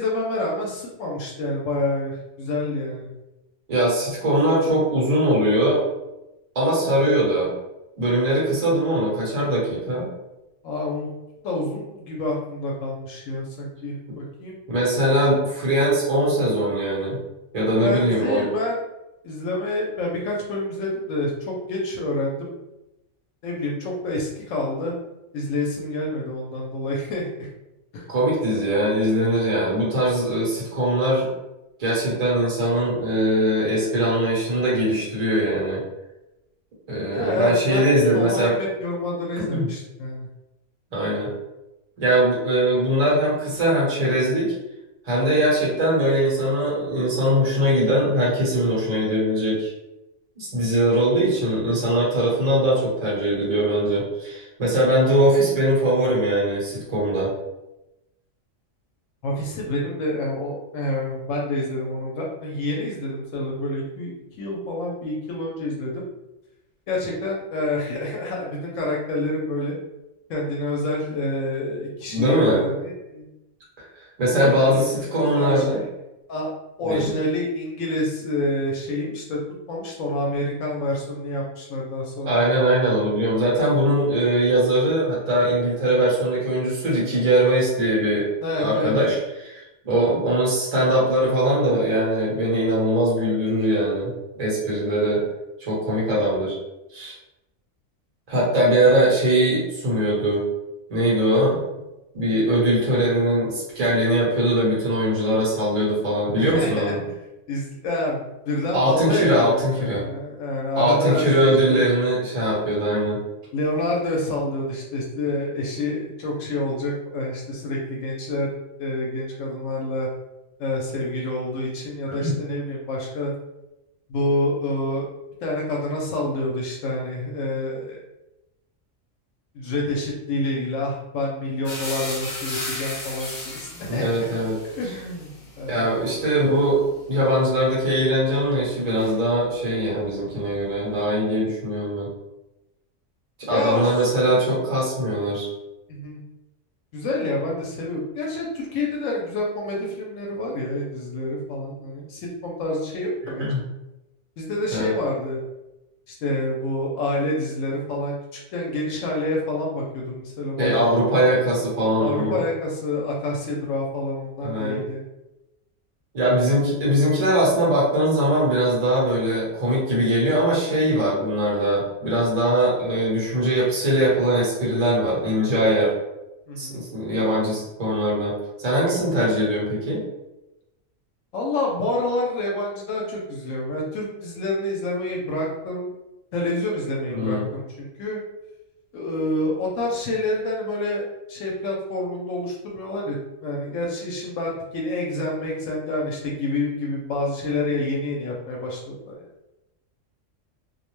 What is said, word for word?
İzlememe rağmen sıkmamıştı yani, bayağı güzeldi yani. Ya sitcomlar çok uzun oluyor ama sarıyor da. Bölümleri kısa değil mi onun? Kaçar dakika? Aa, unuttum da uzun gibi aklımda kalmış ya sanki. Bakayım. Mesela Friends on sezon yani. Ya da ne bileyim Friends'i o. ben izlemeye ben birkaç bölüm izledim de çok geç öğrendim. Ne bileyim, çok da eski kaldı. İzleyesim gelmedi ondan dolayı. Komik dizi yani izlenir yani. Bu tarz e, sitcomlar gerçekten insanın e, espri anlayışını da geliştiriyor yani. E, Ya ben en- şeyi de ben izledim How I mesela. Met Your Mother'ı izlemiştim yani. Aynen. Yani e, bunlar hem kısa hem çerezlik hem de gerçekten böyle insana insanın hoşuna giden, her kesimin hoşuna gidebilecek diziler olduğu için insanlar tarafından daha çok tercih ediliyor bence. Mesela ben The Office benim favorim yani sitcomda. Office'i benim de e, o e, ben de izledim onu. Ga- Yeni izledim sayılır, böyle iki, iki yıl falan, bir iki yıl önce izledim. Gerçekten e, bütün karakterlerin böyle kendine özel e, Değil kişiliği var mi? yani. Mesela bazı Hepsinin özel sitcomlarda şey. A, ne? orijinali İngiliz e, şeyim işte tutmamıştı, onu Amerikan versiyonunu yapmışlar daha sonra. Aynen aynen onu biliyorum. Zaten bunun e, yazarı hatta İngiltere versiyonundaki oyuncusu Ricky Gervais diye bir Evet, evet. arkadaş. O onun stand-up'ları falan da yani beni inanılmaz güldürür yani. Esprileri çok komik adamdır. Hatta bir ara şeyi sunuyordu. Neydi o? Bir ödül töreninin spikerliğini yapıyordu da bütün oyunculara sallıyordu falan. Biliyor musun onu? İz, e, birden Altın fazla Küre, yapıyor Altın onu. Küre. E, Yani arada Altın her Küre şey yapıyordu. ödüllerini şey yapıyordu aynen. Leonardo sallıyordu işte, işte eşi çok şey olacak, e, işte sürekli gençler e, genç kadınlarla e, sevgili olduğu için, ya da işte ne bileyim başka, bu e, bir tane kadına sallıyordu işte, hani e, ücret eşitliği ile ilgili, ah ben milyon dolarla nasıl yaşayacağım falan gibisinden. Evet evet. Ya E, işte bu yabancılardaki eğlence anlayışı biraz daha şey yani bizimkine göre daha iyi diye düşünüyorum ben. Ya Adamlar mesela çok kasmıyorlar. hı hı. Güzel ya, ben de seviyorum. Gerçi Türkiye'de de hani güzel komedi filmleri var ya, dizileri falan, hani sitcom tarzı şey yok ya gerçekten. Bizde de şey Evet. vardı. İşte bu aile dizileri falan. Küçükken Geniş Aile'ye falan bakıyordum mesela, Şey, bayağı Avrupa komik. Yakası falan Avrupa onlar. Yakası, Akasya Durağı falan, onlar da Evet. iyiydi. Ya bizimki, bizimkiler aslında baktığın zaman biraz daha böyle komik gibi geliyor ama şey var bunlarda. Biraz daha e, düşünce yapısıyla yapılan espriler var. İnce ayar Hı hı. s- s- yabancı sitcomlarda. Sen hangisini tercih ediyorsun peki? Allah, bu aralar yabancı daha çok izliyorum. Yani Türk dizilerini izlemeyi bıraktım. Televizyon izlemeyi Hmm. bıraktım çünkü. Ee, o tarz şeyleri de hani böyle şey platformunda oluşturmuyorlar ya. Yani gerçi şimdi artık yeni Exxen, Mexen yani işte gibi gibi bazı şeyler ya yeni yeni yapmaya başladılar yani.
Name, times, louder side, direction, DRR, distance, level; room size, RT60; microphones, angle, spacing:
voice 1, 0.0-3.1 10.6-11.1 11.4-14.5 17.8-18.8 19.2-22.6 23.4-24.9 25.3-27.5 27.9-28.1 37.1-37.8 38.1-40.3 59.2-66.0 66.9-69.8 70.3-73.3 74.3-74.9 75.1-75.8 76.3-76.5 76.8-79.4 79.7-82.4 88.4-88.9 106.3-106.9 107.5-111.9 113.5-118.5 118.8-120.1 120.6-123.3 124.1-125.1 125.4-128.0 129.5-134.3 134.8-135.3 135.6-135.9 143.5-144.0 145.9-146.2 146.9-153.5 154.4-155.4 156.1-158.1 158.5-161.1 162.0-165.0 176.5-176.8 181.3-185.9 186.3-188.2 188.9-191.0 191.3-193.2 193.4-199.3, left 2 dB, 75° left, -2 dB, 0.9 m, -27 dB
voice 2, 3.7-5.8 6.5-7.5 8.0-10.1 14.7-17.2 17.5-18.5 28.1-31.3 31.8-35.8 36.9-38.5 39.4-39.7 40.9-41.3 42.0-44.5 45.0-49.7 50.4-57.3 72.1-72.6 74.2-75.8 76.9-77.1 82.3-88.3 88.6-94.1 94.4-95.2 95.6-96.5 96.9-97.2 98.3-100.4 100.9-101.6 102.1-107.0 108.7-110.0 110.8-113.2 122.1-122.3 133.7-134.6 135.7-136.8 137.1-142.1 143.4-145.5 153.4-153.6 154.7-154.9 160.6-162.4 164.4-164.8 166.1-175.9 176.6-180.0 187.1-187.4, right 1 dB, 35° right, -6 dB, 0.9 m, -21 dB
sound 1, 131.6-139.6 139.9-141.0, left 2 dB, 55° left, 0.5 m, -37 dB
2.5 x 2.1 x 3.0 m, 0.95 s
omnidirectional pair, 1.3 m